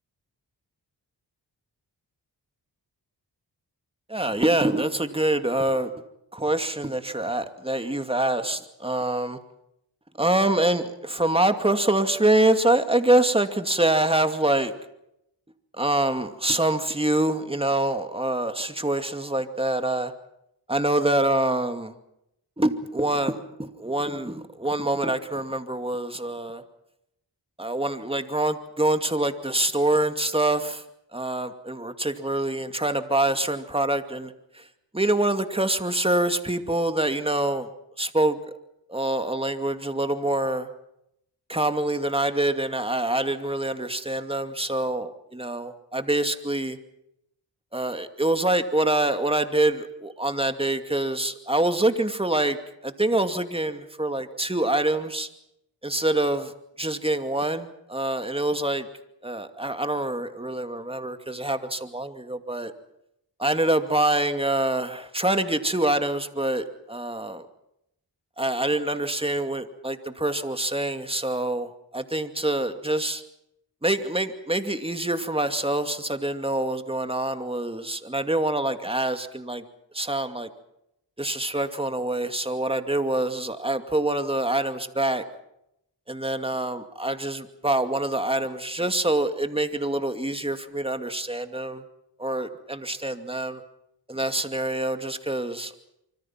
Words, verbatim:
Yeah, yeah, that's a good uh, question that you're at, that you've asked. Um, um, and from my personal experience, I, I guess I could say I have like um some few you know uh situations like that. Uh, I know that um one one one moment I can remember was uh uh, when like going going to like the store and stuff, uh, and particularly and trying to buy a certain product and meeting one of the customer service people that you know spoke uh, a language a little more commonly than I did, and I, I didn't really understand them. So you know, I basically uh, it was like what I what I did on that day because I was looking for like I think I was looking for like two items instead of just getting one, uh, and it was like uh, I, I don't re- really remember because it happened so long ago, but I ended up buying uh, trying to get two items, but uh, I, I didn't understand what like the person was saying, so I think to just make make make it easier for myself since I didn't know what was going on was, and I didn't want to like ask and like sound like disrespectful in a way. So what I did was is I put one of the items back, and then um, I just bought one of the items just so it'd make it a little easier for me to understand them or understand them in that scenario. Just because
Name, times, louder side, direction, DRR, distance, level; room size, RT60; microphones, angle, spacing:
voice 1, 4.1-5.9 6.3-9.4 10.2-14.7 15.8-20.1 20.7-21.9 22.6-26.6 27.6-30.8 31.1-34.3 34.9-37.7 38.0-38.4 38.9-40.7 41.5-46.8 47.7-52.6 52.8-55.3 55.8-56.5 56.8-58.9 59.2-62.7 63.4-67.4 68.4-73.2 73.8-79.6 79.9-80.5 81.2-85.2 86.1-91.8 92.2-93.6 94.1-95.8, right 1 dB, 15° right, 8 dB, 2.5 m, -25 dB
25.5 x 25.0 x 6.0 m, 0.80 s
cardioid pair, 50°, 42 cm